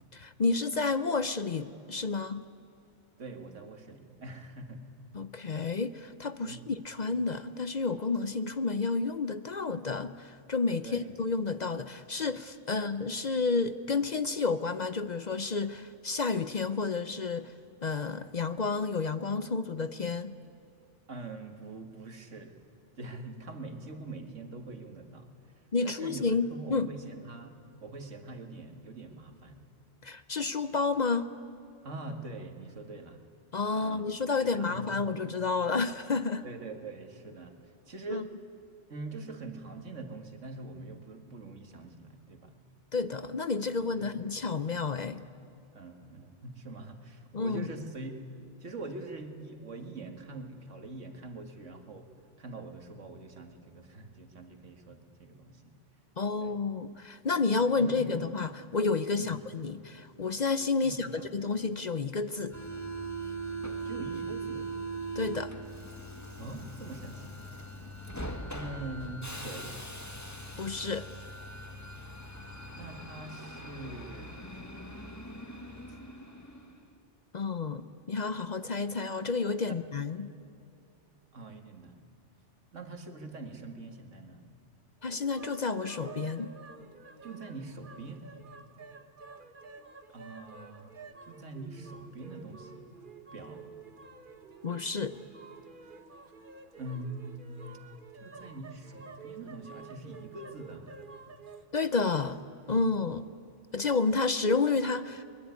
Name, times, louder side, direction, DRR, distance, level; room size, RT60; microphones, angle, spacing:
voice 1, 0.1-2.4 5.1-17.5 17.8-20.3 25.7-26.9 30.0-31.3 33.5-36.5 38.1-38.2 42.9-45.2 47.3-47.7 56.2-62.5 65.2-65.5 70.6-71.1 77.3-77.8 78.1-80.3 85.0-86.5 94.6-95.2 101.7-102.4 102.7-103.3 103.7-105.2, left 4 dB, 45° left, 12 dB, 0.7 m, -30 dB
voice 2, 3.2-4.8 6.4-6.7 10.8-11.1 12.7-12.8 21.1-22.5 23.0-25.3 25.8-26.2 26.5-29.6 31.8-33.2 33.7-34.1 34.4-35.0 36.4-38.3 38.9-42.6 43.7-44.2 45.7-48.1 48.6-52.1 52.4-55.7 56.4-56.6 57.4-58.1 59.2-59.4 60.8-61.3 63.8-64.7 66.4-67.4 68.5-69.8 72.8-74.3 75.9-76.0 81.3-82.0 82.7-84.4 87.2-88.2 90.1-91.0 91.3-92.8 93.3-93.6 96.8-97.8 98.2-100.9, right 2 dB, 90° right, 6 dB, 2.3 m, -43 dB
Subway metro underground, 62.5-76.9, right 2 dB, 15° left, 1.7 m, -41 dB
sound 1, 85.2-101.7, right 4 dB, 45° right, 1.5 m, -49 dB
24.0 x 21.5 x 9.6 m, 2.6 s
omnidirectional pair, 1.2 m